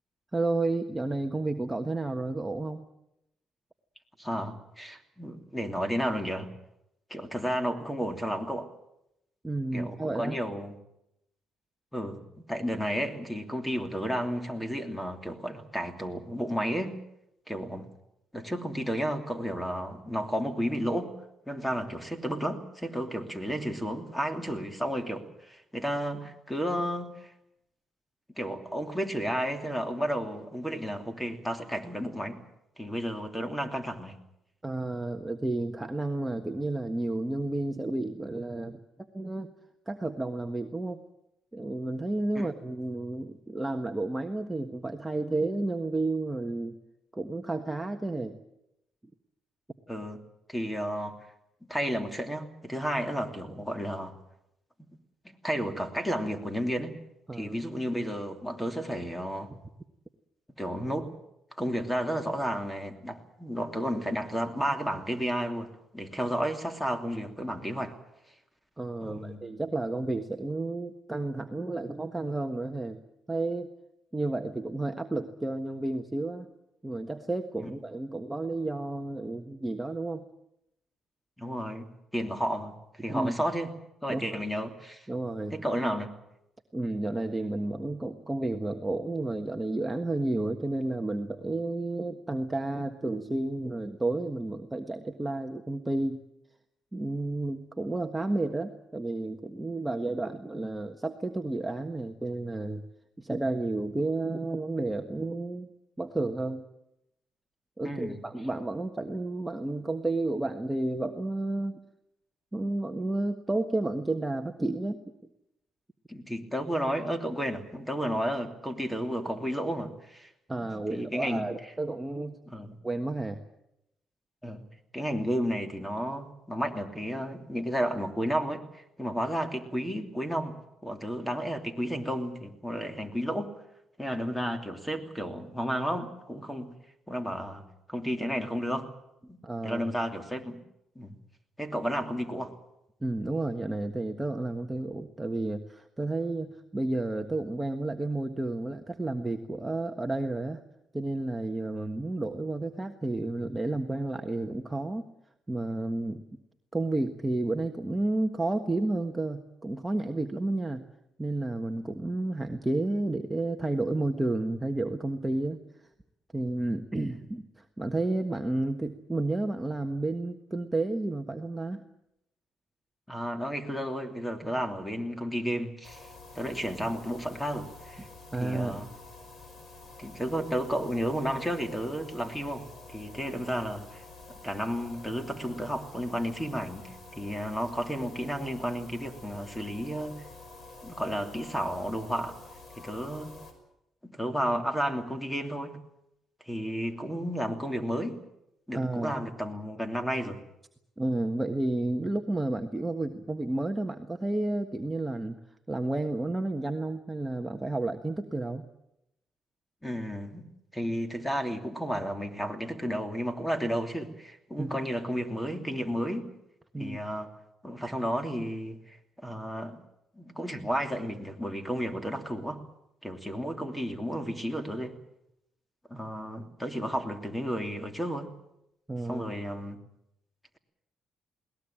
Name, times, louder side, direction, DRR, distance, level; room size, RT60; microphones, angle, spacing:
voice 1, 0.3-2.9 9.4-10.4 34.6-38.8 39.1-39.5 39.9-41.0 41.5-46.7 47.1-48.4 57.3-57.6 68.8-73.0 73.3-73.7 74.1-76.5 76.8-80.2 83.1-83.3 84.1-84.4 85.1-85.6 86.7-96.2 96.9-102.8 103.2-105.7 106.0-106.6 107.8-111.8 112.5-115.0 120.5-122.4 122.8-123.4 139.4-139.9 143.0-150.6 150.9-155.0 155.5-156.2 156.7-160.8 161.2-165.6 166.3-171.8 176.8-176.9 178.3-178.8 198.7-199.1 201.0-205.4 205.7-208.7 214.6-214.7 216.7-217.0 228.9-229.3, right 2 dB, 15° right, 4 dB, 1.4 m, -31 dB
voice 2, 4.2-6.5 7.1-8.7 9.7-10.8 11.9-17.0 17.5-17.9 18.3-21.2 21.5-27.3 28.4-32.4 32.8-34.2 42.3-42.5 49.9-50.2 50.5-51.2 51.7-54.1 55.2-56.9 57.3-59.5 60.6-61.1 61.6-67.9 69.0-69.4 81.4-82.7 83.0-83.7 84.0-85.1 85.5-86.1 107.8-108.2 116.1-120.3 120.9-121.5 122.5-122.8 124.4-124.6 124.9-133.5 134.0-136.7 137.1-138.9 139.3-140.6 140.9-141.1 141.6-142.5 173.1-176.1 176.3-178.1 178.4-178.9 180.0-184.0 184.4-190.3 190.8-192.4 192.7-193.4 194.0-195.8 196.5-198.2 198.7-200.4 209.8-210.5 210.7-216.3 216.8-217.3 217.6-219.8 220.1-222.6 223.0-225.0 225.9-228.3 229.1-229.8, equal, 5° left, 5 dB, 3.0 m, -32 dB
sound 1, 175.8-193.5, left 3 dB, 45° left, 5.8 m, -49 dB
21.0 x 19.0 x 8.9 m, 0.83 s
cardioid pair, 90°, 0 cm